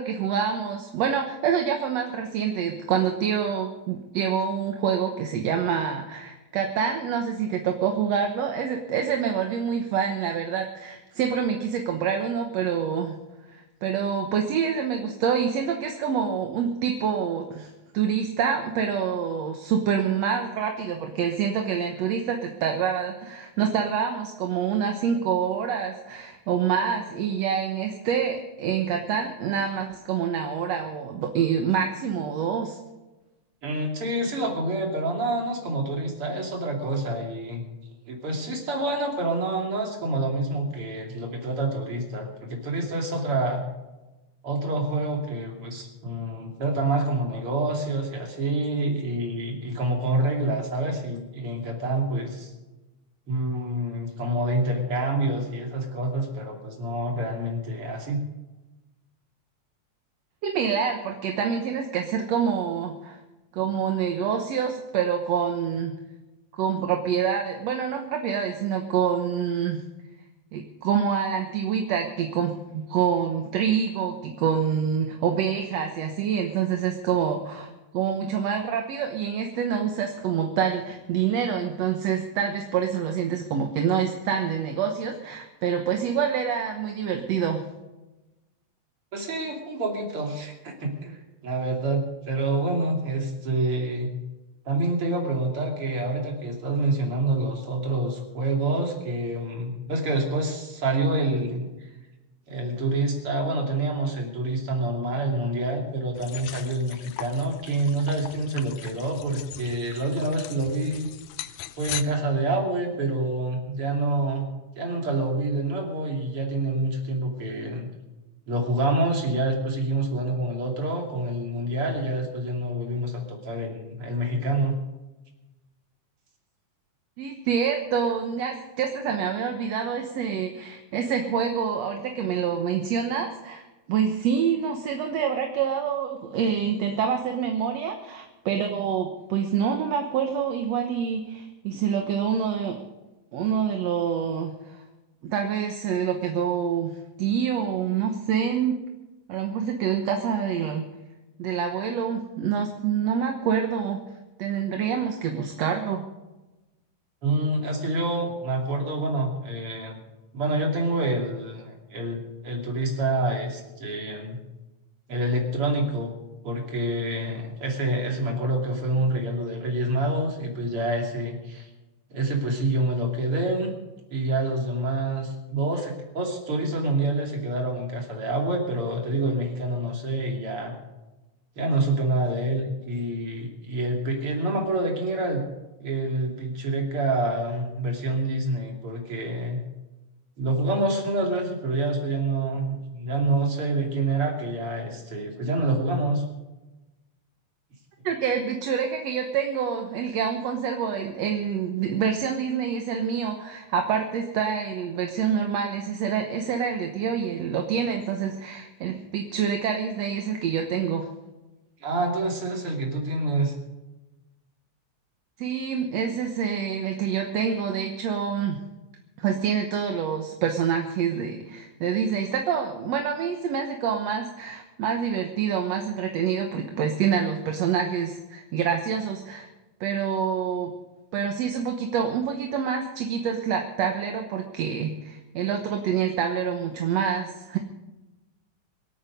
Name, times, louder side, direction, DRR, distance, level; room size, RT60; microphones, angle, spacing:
voice 1, 0.0-13.2 13.5-32.8 60.4-63.2 63.5-66.0 66.6-69.8 70.5-87.6 127.2-142.8 143.3-144.8 145.2-148.8 149.3-150.8 151.4-154.0 154.4-156.0 198.0-211.1 215.4-218.6 219.2-229.5 229.8-230.7 231.1-237.6, right 7 dB, 65° right, 4 dB, 2.1 m, -26 dB
voice 2, 33.6-37.7 38.1-43.6 44.4-52.5 53.3-58.2 89.1-91.2 91.4-94.1 94.7-101.9 102.5-111.1 111.8-114.5 114.8-117.9 118.5-124.8 157.2-160.0 160.3-164.4 165.1-166.1 166.4-171.7 172.1-173.7 174.1-180.7 181.6-185.4 185.8-189.6 190.4-196.2 211.8-213.6, right 2 dB, 45° right, 1 dB, 3.6 m, -27 dB
sound 1, 106.1-112.0, left 13 dB, 75° left, 1.7 m, -39 dB
25.5 x 8.8 x 5.2 m, 1.1 s
omnidirectional pair, 3.5 m